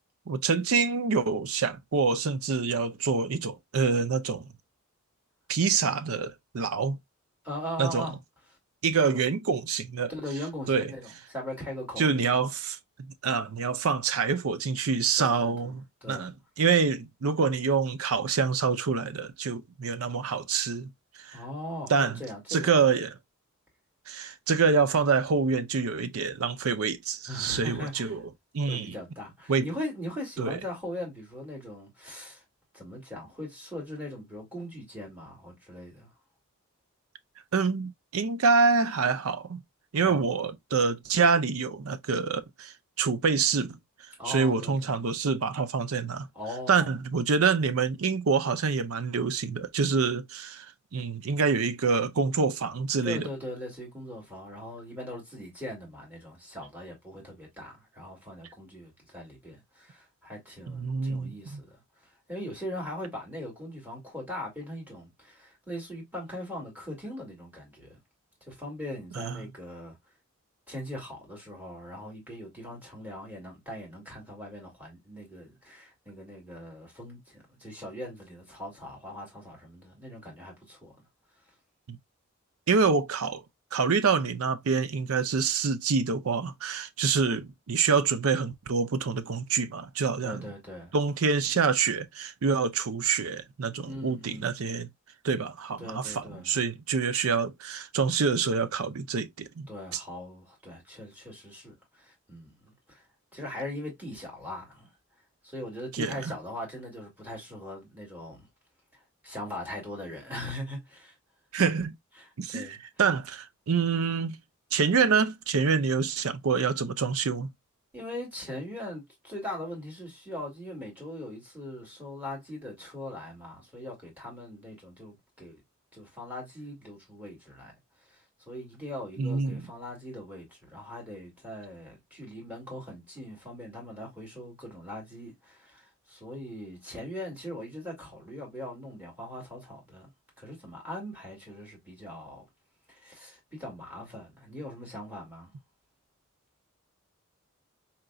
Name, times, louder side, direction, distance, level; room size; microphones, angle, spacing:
voice 1, 0.3-4.5 5.5-7.0 7.8-8.1 8.8-10.1 10.7-10.9 12.0-16.3 16.6-20.9 21.2-21.4 21.9-22.2 22.5-23.1 24.1-28.2 28.5-28.9 29.5-29.7 30.4-30.6 37.5-39.6 39.9-43.8 44.3-46.3 46.7-50.7 50.9-53.2 60.7-61.6 69.2-69.4 81.9-82.0 82.7-83.4 83.7-90.4 90.9-94.9 95.2-100.0 106.0-106.3 111.5-111.9 112.4-114.4 114.7-117.5 129.2-129.7, right 5 dB, 75° right, 0.6 m, -26 dB
voice 2, 7.4-8.2 9.0-9.2 10.1-12.3 15.2-16.3 21.3-22.9 27.3-28.2 28.7-32.4 32.7-36.1 39.9-40.3 44.2-44.9 46.3-46.9 53.0-61.8 62.0-68.0 68.5-70.0 70.7-81.1 87.2-87.4 90.2-90.9 93.8-94.6 95.8-96.6 99.7-103.1 103.3-104.9 105.4-108.5 108.9-111.1 112.2-112.8 117.9-125.6 125.9-127.7 128.0-140.1 140.4-142.5 142.9-145.5, left 1 dB, 5° right, 2.3 m, -40 dB
4.4 x 3.9 x 2.3 m
head